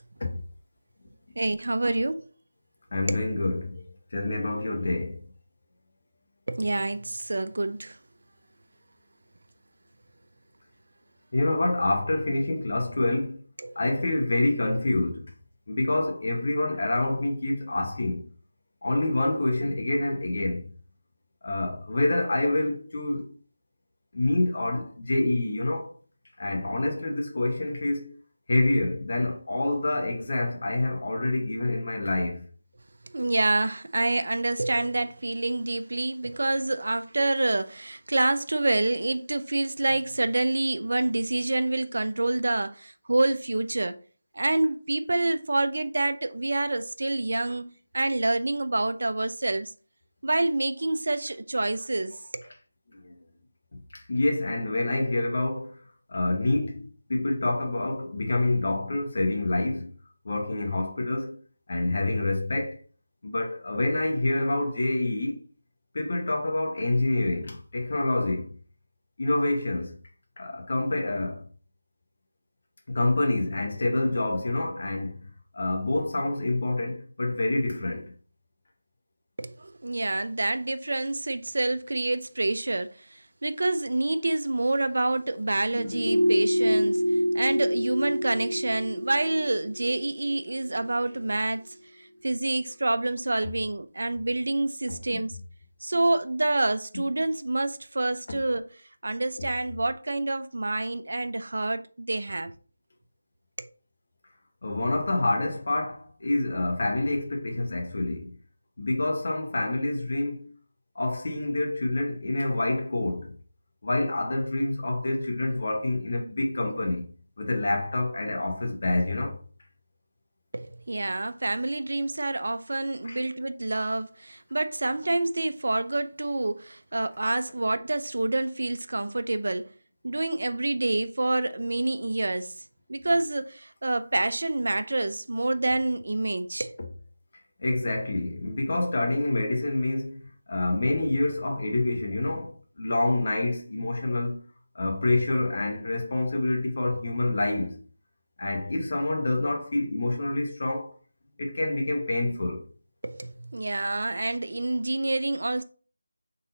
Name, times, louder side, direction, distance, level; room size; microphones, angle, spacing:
voice 1, 1.4-2.2 3.1-3.2 6.5-8.0 13.6-13.8 33.1-43.9 44.3-49.7 50.2-52.5 79.4-87.0 87.3-95.3 95.8-98.7 99.0-102.5 103.6-103.7 120.5-129.7 130.0-132.5 132.9-136.8 153.0-155.6, right 2 dB, 65° right, 0.4 m, -27 dB
voice 2, 2.9-3.8 4.1-5.2 11.3-13.4 13.7-15.3 15.7-18.2 18.8-20.6 21.4-23.3 24.1-25.9 26.4-28.1 28.5-32.4 52.9-53.1 53.7-55.7 56.1-59.9 60.2-61.4 61.7-62.8 63.2-65.4 65.9-68.5 69.2-69.9 70.4-71.4 72.9-78.1 94.9-95.2 96.9-97.0 98.3-98.4 104.6-108.3 108.8-110.5 110.9-113.3 113.8-117.0 117.4-119.4 123.0-123.2 137.6-140.2 140.5-144.4 144.7-147.8 148.4-150.9 151.4-152.6, left 2 dB, 50° left, 1.2 m, -27 dB
sound 1, 85.7-90.9 91.2-91.3, equal, 70° left, 2.0 m, -27 dB
4.1 x 3.6 x 2.7 m
figure-of-eight pair, 165°, 0 cm